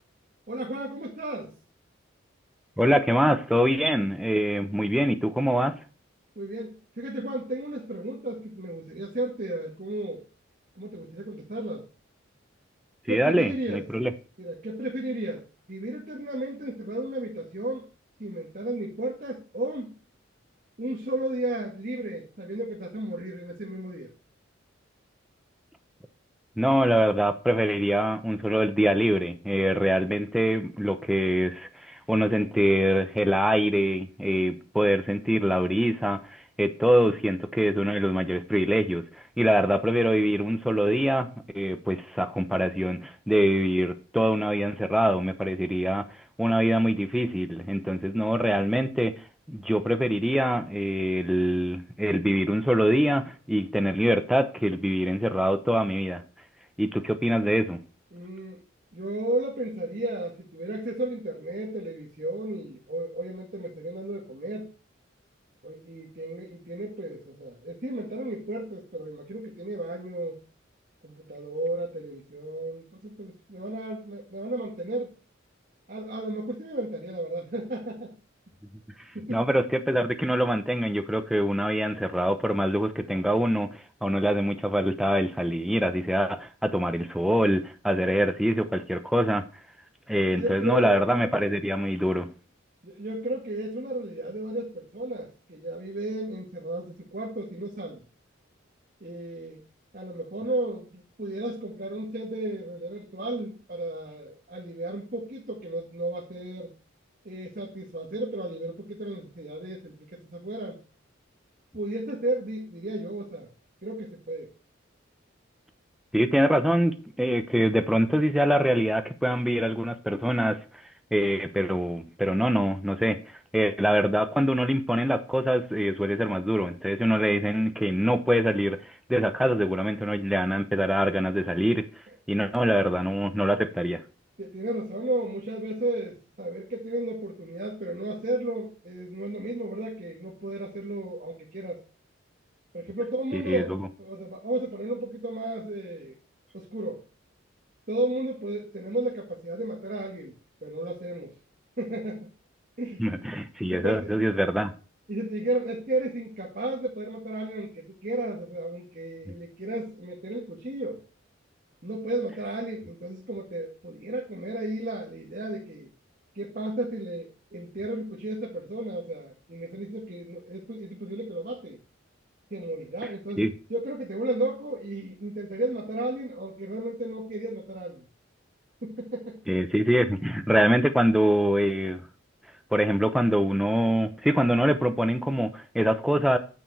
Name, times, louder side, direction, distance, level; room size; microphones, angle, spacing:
voice 1, 0.5-1.5 6.4-10.2 10.8-11.9 13.1-13.9 14.4-17.9 18.2-20.0 20.8-24.1 58.1-58.6 58.9-64.7 65.6-70.4 71.0-75.1 75.9-78.1 79.1-79.5 90.1-91.0 92.8-98.0 99.0-99.6 99.9-106.7 107.3-110.8 111.7-113.5 113.8-114.5 134.4-141.8 142.7-143.7 144.0-146.1 146.5-147.0 147.9-150.3 150.6-151.3 151.8-152.3 152.8-153.3 153.6-154.3 155.1-161.0 161.8-165.9 166.3-171.8 172.5-178.0 178.8-179.4, right 1 dB, 45° right, 1.8 m, -33 dB
voice 2, 2.8-5.8 13.1-14.1 26.6-39.0 39.4-41.3 41.5-46.0 46.4-49.1 49.5-56.2 56.8-57.8 79.3-89.4 90.1-92.3 116.1-120.6 121.1-123.2 123.5-131.9 132.3-134.0 143.3-143.9 153.0-154.7 173.4-173.5 179.5-182.0 182.7-186.4, equal, ahead, 0.8 m, -24 dB
9.3 x 7.0 x 4.1 m
head